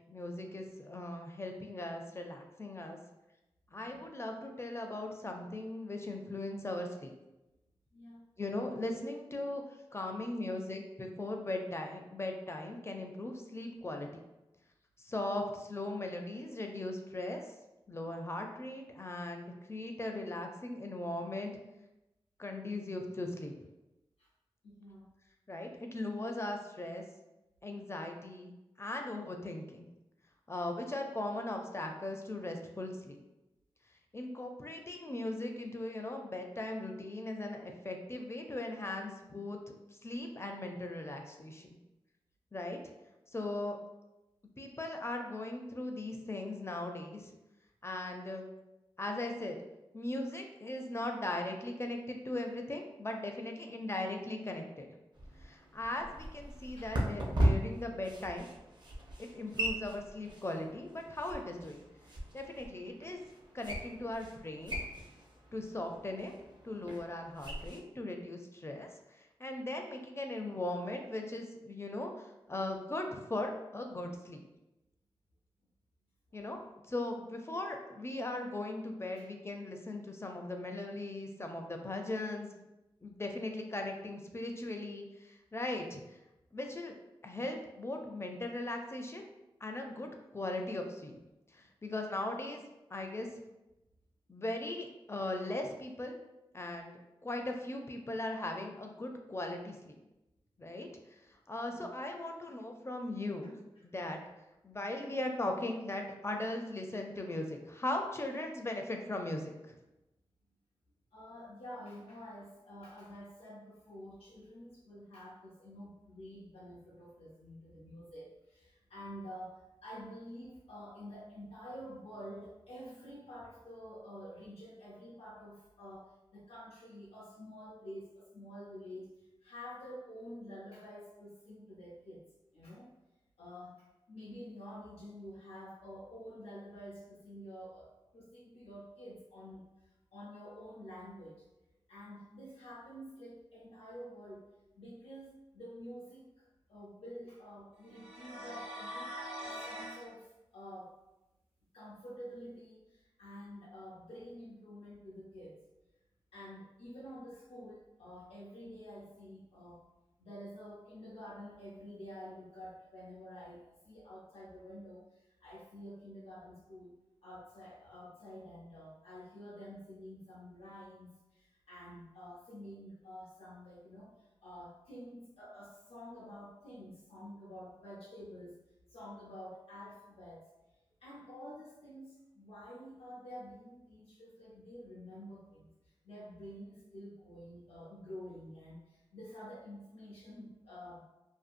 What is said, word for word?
music is uh, helping us, relaxing us, I would love to tell about something which influence our sleep. You know, listening to calming music before bedtime, bedtime can improve sleep quality. Soft, slow melodies reduce stress, lower heart rate, and create a relaxing environment conducive to sleep, Yeah. right? It lowers our stress, anxiety, and overthinking, uh, which are common obstacles to restful sleep. Incorporating music into you know bedtime routine is an effective way to enhance both sleep and mental relaxation, right? So people are going through these things nowadays, and uh, as I said, music is not directly connected to everything but definitely indirectly connected, as we can see that uh, during the bedtime it improves our sleep quality. But how it is doing? Definitely it is connecting to our brain to soften it, to lower our heart rate, to reduce stress, and then making an environment which is you know uh, good for a good sleep. You know, so before we are going to bed, we can listen to some of the melodies, some of the bhajans, definitely connecting spiritually, right? Which will help both mental relaxation and a good quality of sleep. Because nowadays, I guess very uh, less people and quite a few people are having a good quality sleep, right? Uh, so I want to know from you that while we are talking that adults listen to music, how children's benefit from music? Uh, yeah, you know, as uh, as I said before, childrens will have this, you know, great benefit of listening to the music, and uh, I believe uh, in the entire world, every part of the uh, region, every part of uh, the country, a small place, a small village, have their own lullabies to sing to their kids. You know, uh, maybe in your region you have uh, own lullabies to sing your uh, to sing to your kids on on your own language, and this happens like entire world, because the music uh, will uh, will give that, you know, a sense of uh, comfortability and uh, brain improvement to the kids. And even on the school, uh, every day I see uh, there is a kindergarten. Every day I look at, whenever I see outside the window, I see a kindergarten school outside outside, and uh, I hear them singing some rhymes, and uh, singing uh, some, like, you know, uh, things, a, a song about things, song about vegetables, song about alphabets, and all these things. Why uh, they are being teached is like they remember things, their brain is still going uh, growing, and this are the information uh,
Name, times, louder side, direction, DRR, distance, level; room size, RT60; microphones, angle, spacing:
voice 1, 0.1-3.0 3.7-7.1 8.4-9.6 9.9-14.2 15.0-17.5 17.9-21.5 22.4-23.5 25.5-27.0 27.6-29.9 30.5-33.2 34.1-39.6 39.9-41.7 42.5-42.8 43.3-43.8 44.6-47.3 47.8-48.5 49.0-49.6 49.9-54.9 55.4-58.5 59.2-61.8 62.3-63.2 63.5-64.8 65.5-66.3 66.6-74.4 76.3-76.6 76.9-82.5 83.0-86.0 86.5-87.0 87.2-89.2 89.6-91.2 91.5-92.6 92.9-93.3 94.3-96.2 96.5-100.0 100.6-100.9 101.5-103.5 103.8-104.2 104.6-109.8, left 2 dB, 25° left, 3 dB, 0.4 m, -39 dB
voice 2, 7.9-8.3 24.2-24.3 24.6-25.1 56.7-56.9 76.3-76.6 79.1-79.3 101.7-101.9 103.4-103.5 111.1-132.2 132.5-132.9 133.4-141.5 141.9-151.0 151.7-155.6 156.3-159.9 160.2-167.0 167.2-178.6 178.9-180.5 181.0-191.1, equal, 75° left, -6 dB, 0.5 m, -49 dB
sound 1, 55.1-67.8, right 1 dB, 50° right, 0.6 m, -38 dB
sound 2, 147.9-150.1, equal, 90° right, 0.7 m, -43 dB
2.6 x 2.3 x 2.5 m, 0.97 s
cardioid pair, 45°, 10 cm